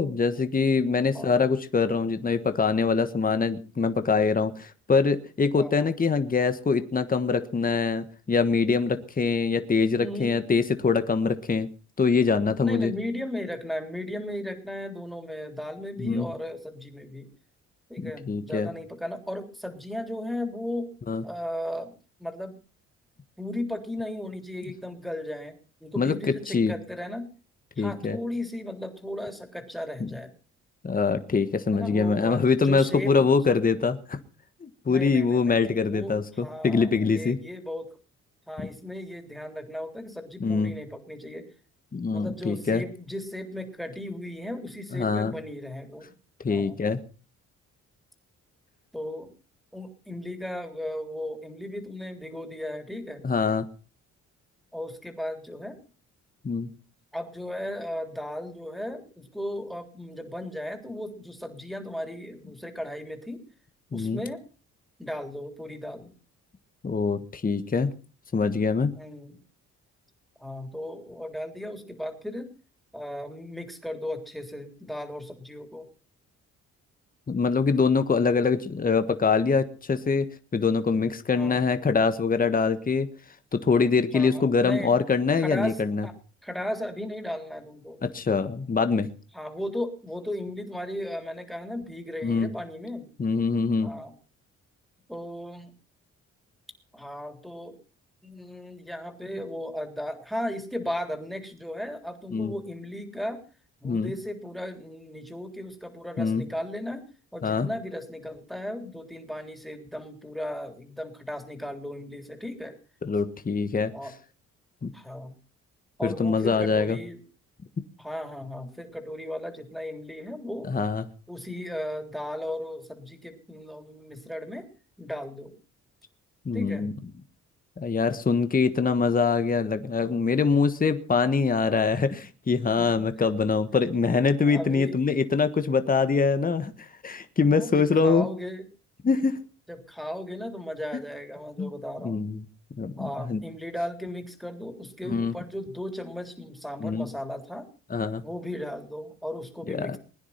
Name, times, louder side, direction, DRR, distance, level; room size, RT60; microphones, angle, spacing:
voice 1, 0.0-11.7 12.0-12.9 16.0-16.3 18.0-18.7 21.1-21.2 26.0-26.7 27.8-28.2 30.0-30.1 30.8-34.2 34.6-37.4 40.4-40.7 41.9-42.8 44.9-45.3 46.4-47.0 53.2-53.7 56.4-56.7 63.9-64.2 66.8-67.9 68.3-68.9 77.3-80.3 80.5-83.1 83.5-86.1 88.0-89.1 92.2-92.5 93.2-93.9 102.3-102.5 103.8-104.1 106.2-106.4 107.4-107.7 113.0-113.9 114.8-114.9 116.0-117.0 120.7-121.0 126.4-126.9 127.8-138.3 139.0-139.4 141.6-141.7 142.0-142.4 142.8-142.9 143.2-143.4 145.0-145.3 146.8-147.1 147.9-148.2 149.7-150.0, left 5 dB, 30° left, 10 dB, 1.5 m, -24 dB
voice 2, 5.6-5.9 10.0-10.4 12.6-17.3 17.9-20.9 21.2-21.9 22.2-22.6 23.4-27.3 27.8-30.3 31.7-33.3 34.9-37.9 38.5-41.5 42.1-46.1 46.5-46.8 48.9-49.3 49.7-53.2 54.7-55.8 57.1-63.4 63.9-64.4 65.0-66.1 69.0-69.4 70.4-72.5 72.9-75.9 81.3-81.7 84.1-84.9 85.4-86.2 86.4-88.0 89.3-93.1 93.8-94.1 95.1-95.7 96.9-97.8 98.2-103.4 103.8-107.1 107.3-112.8 113.9-114.1 114.9-115.3 116.0-117.2 118.0-120.7 121.3-124.7 125.0-125.6 126.5-126.9 134.4-134.9 137.6-138.6 139.7-142.2 143.0-147.7 148.2-150.0, left 1 dB, ahead, 5 dB, 3.6 m, -36 dB
21.0 x 10.0 x 5.8 m, 0.38 s
cardioid pair, 90°, 30 cm